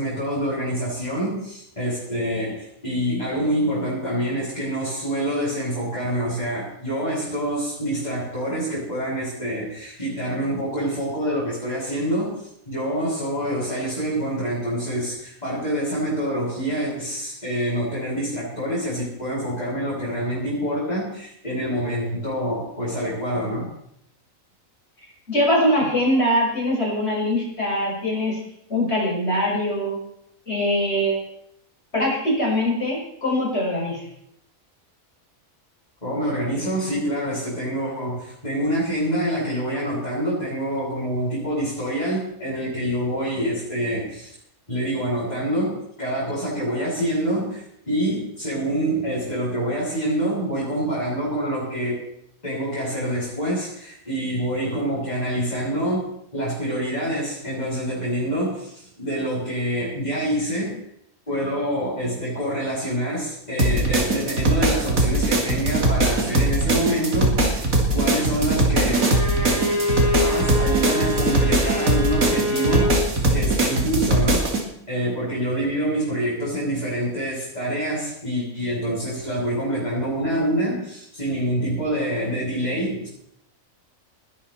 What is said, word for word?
métodos de organización, este, y algo muy importante también es que no suelo desenfocarme, o sea, yo estos distractores que puedan este, quitarme un poco el foco de lo que estoy haciendo, yo soy, o sea, yo estoy en contra. Entonces parte de esa metodología es eh, no tener distractores y así puedo enfocarme en lo que realmente importa en el momento pues adecuado, ¿no? ¿Llevas una agenda? ¿Tienes alguna lista? ¿Tienes un calendario? Eh, prácticamente, ¿cómo te organizas? ¿Cómo me organizo? Sí, claro, este, tengo, tengo una agenda en la que yo voy anotando, tengo como un tipo de historial en el que yo voy, este, le digo, anotando cada cosa que voy haciendo y según este, lo que voy haciendo, voy comparando con lo que tengo que hacer después y voy como que analizando las prioridades. Entonces, dependiendo de lo que ya hice, puedo este, correlacionar, eh, de, dependiendo de las opciones que tenga para hacer en ese momento, cuáles son las que más ayudan a completar un objetivo este, incluso, ¿no? Eh, porque yo divido mis proyectos en diferentes tareas y, y entonces las voy completando una a una sin ningún tipo de, de delay.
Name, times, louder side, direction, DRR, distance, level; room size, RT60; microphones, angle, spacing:
voice 1, 0.0-23.7 36.0-44.3 44.7-52.0 52.4-60.8 61.3-67.7 67.9-69.6 70.2-73.0 73.3-74.4 74.9-83.1, right 1 dB, 30° left, -10 dB, 7.7 m, -26 dB
voice 2, 25.3-28.4 28.7-30.0 30.5-31.2 31.9-34.1, left 1 dB, 50° left, -3 dB, 6.3 m, -22 dB
sound 1, 63.6-74.6, right 2 dB, 80° right, 3.0 m, -21 dB
Bowed string instrument, 68.9-73.0, left 1 dB, 85° left, 3.6 m, -26 dB
21.0 x 12.5 x 4.3 m, 0.73 s
omnidirectional pair, 1.4 m